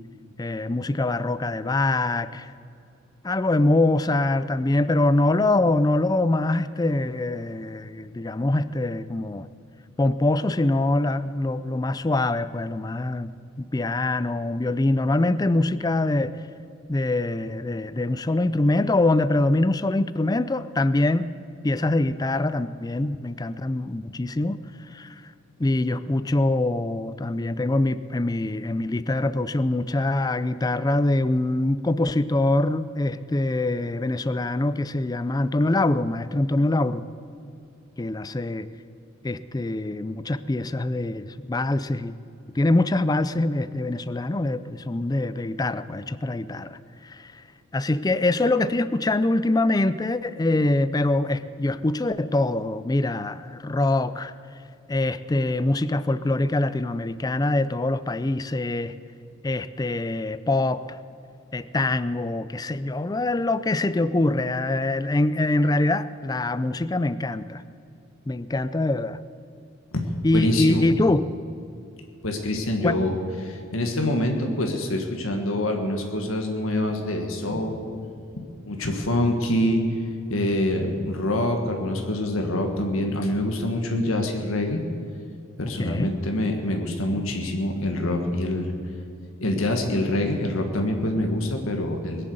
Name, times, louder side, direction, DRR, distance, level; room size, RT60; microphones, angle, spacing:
voice 1, 0.4-2.5 3.2-9.5 10.0-13.3 13.6-16.4 16.9-21.3 21.6-24.6 24.9-25.1 25.6-37.0 38.0-38.7 39.2-42.1 42.5-47.3 47.7-54.3 54.9-58.9 59.4-60.8 61.5-67.6 68.3-69.2 70.2-71.3 72.8-72.9 85.8-86.1, left 2 dB, 20° left, 14 dB, 0.4 m, -24 dB
voice 2, 70.3-70.8 72.2-73.1 73.4-77.9 78.7-79.8 80.3-84.8 85.6-88.7 89.4-92.2, left 1 dB, 85° left, 3 dB, 1.5 m, -25 dB
21.0 x 7.7 x 7.9 m, 2.5 s
head